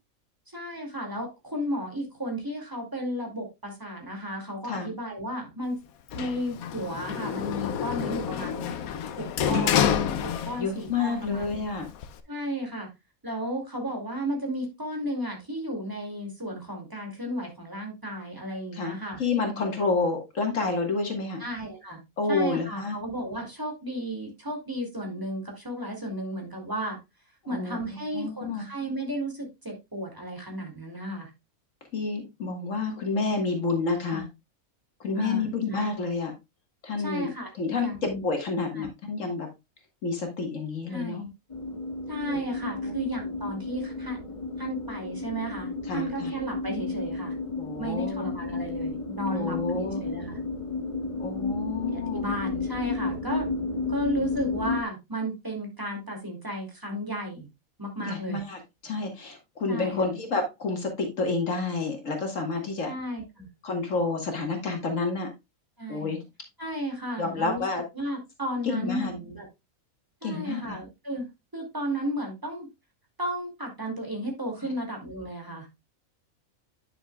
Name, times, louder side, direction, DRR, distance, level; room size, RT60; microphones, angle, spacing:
voice 1, 0.5-5.8 6.1-8.7 9.2-9.8 10.2-11.6 12.3-12.9 13.2-19.2 21.4-22.0 22.3-27.0 27.5-31.3 34.1-34.2 35.1-35.9 37.0-38.2 38.7-38.9 40.9-41.3 42.1-44.2 44.6-47.3 47.8-50.4 51.9-53.5 53.9-57.5 57.8-58.4 59.7-60.1 62.8-63.5 65.8-66.1 66.6-67.6 67.9-69.5 70.2-71.3 71.5-72.7 73.2-75.7, equal, 15° right, 1 dB, 2.4 m, -34 dB
Sliding door, 6.1-10.9 11.3-12.2, left 8 dB, 85° left, 1.2 m, -28 dB
voice 2, 10.6-11.9 18.7-21.4 22.2-23.0 27.4-27.8 28.1-28.7 31.9-34.3 35.0-36.3 36.8-37.3 37.6-39.5 40.0-41.2 42.8-42.9 45.9-46.3 47.6-48.3 49.3-50.0 51.2-52.2 58.0-62.9 63.6-65.3 65.9-66.2 67.2-67.8 68.6-69.1 70.2-70.8, left 3 dB, 65° left, 3 dB, 1.9 m, -29 dB
sound 1, 41.5-54.8, left 3 dB, 25° left, 1.2 m, -32 dB
10.0 x 6.5 x 2.3 m, 0.22 s
omnidirectional pair, 1.5 m